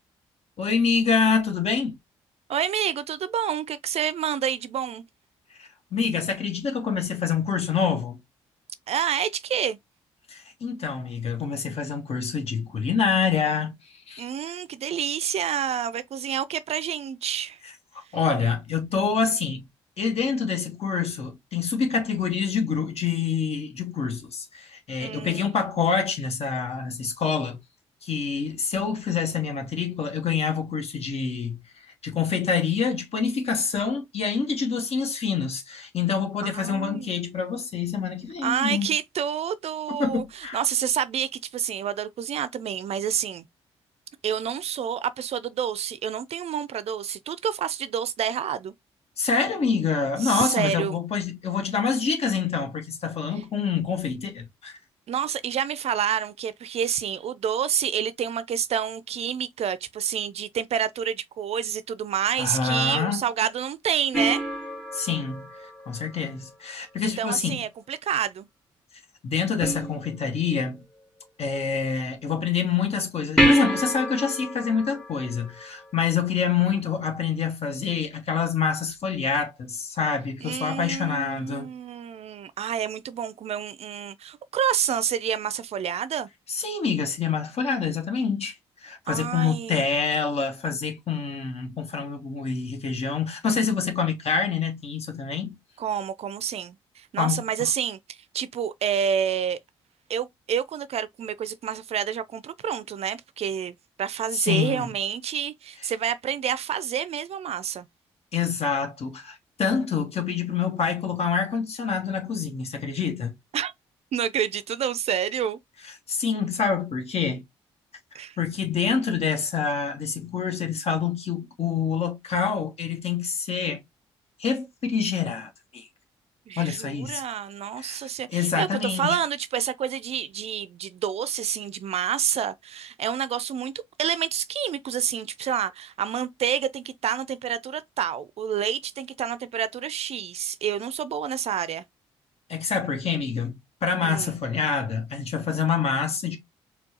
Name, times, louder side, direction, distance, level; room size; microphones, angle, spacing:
voice 1, 0.6-1.9 5.6-8.2 10.3-13.7 14.1-14.3 18.1-19.6 20.0-27.6 28.0-31.6 32.0-38.9 39.9-40.6 49.2-54.8 62.4-63.2 64.9-67.6 69.2-70.8 71.4-81.7 86.5-88.5 88.8-95.6 97.2-97.7 104.3-104.9 108.3-113.3 116.1-117.4 118.4-123.8 124.4-125.9 126.6-127.2 127.8-128.0 128.3-129.2 142.5-146.4, left 6 dB, 50° left, 1.2 m, -26 dB
voice 2, 2.5-5.1 8.9-9.8 14.2-17.6 25.0-25.6 36.4-37.3 38.4-43.4 44.2-48.7 50.2-51.0 55.1-64.4 67.0-68.5 80.4-86.3 89.1-89.9 95.8-99.6 100.1-107.9 113.5-113.7 114.1-115.6 118.1-118.4 126.5-133.7 134.0-141.8 144.0-144.3, right 9 dB, 50° right, 0.4 m, -28 dB
sound 1, 64.1-66.8 69.6-70.6 73.4-76.3 79.3-79.4, right 1 dB, 5° left, 2.1 m, -28 dB
4.4 x 2.2 x 2.8 m
hypercardioid pair, 45°, 13 cm